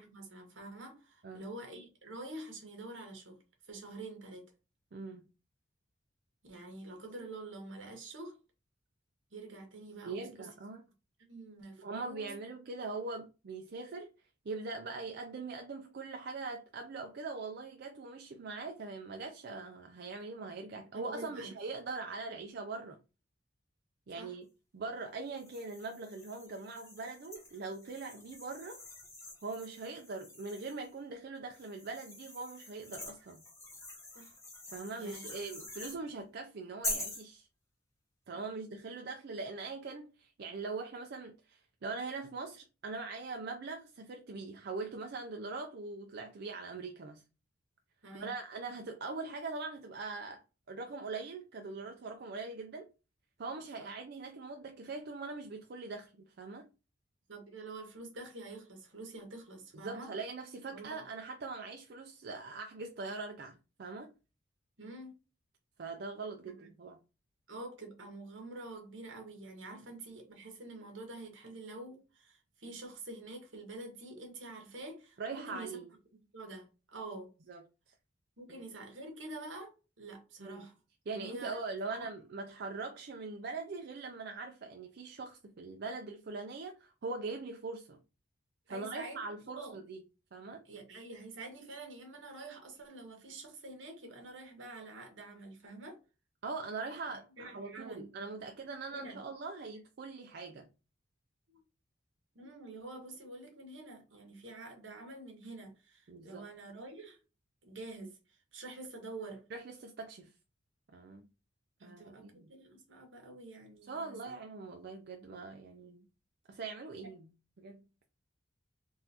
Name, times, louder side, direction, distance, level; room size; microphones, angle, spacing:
voice 1, 0.0-4.5 6.4-8.4 9.3-10.5 11.2-12.3 20.9-21.6 24.2-24.4 34.1-34.4 35.0-35.2 48.0-48.3 53.8-53.9 57.3-60.1 60.7-61.0 64.8-65.2 66.4-66.7 67.5-75.8 76.3-77.3 78.4-80.7 81.1-81.6 81.9-82.1 88.7-89.8 90.6-96.0 97.1-98.0 98.9-99.2 101.5-101.6 102.3-107.2 107.6-109.4 111.8-114.4, right 2 dB, 75° right, 1.4 m, -47 dB
voice 2, 4.9-5.2 10.0-10.8 11.8-14.1 14.5-23.0 24.1-24.5 24.7-28.8 29.4-33.4 34.7-37.5 38.3-47.2 48.1-50.4 50.7-52.9 53.4-56.7 59.7-64.1 65.8-67.0 75.2-75.9 77.5-77.6 77.9-78.0 78.5-78.6 80.4-80.7 81.1-88.0 88.7-90.0 90.3-90.6 96.4-100.7 106.1-106.5 109.5-110.3 110.9-111.2 111.8-112.5 113.9-116.1 116.5-117.3 117.6-117.9, right 3 dB, 55° right, 0.4 m, -42 dB
sound 1, 25.3-30.9 31.5-36.0 36.8-37.3, left 2 dB, 15° left, 1.0 m, -45 dB
3.9 x 2.5 x 2.8 m
head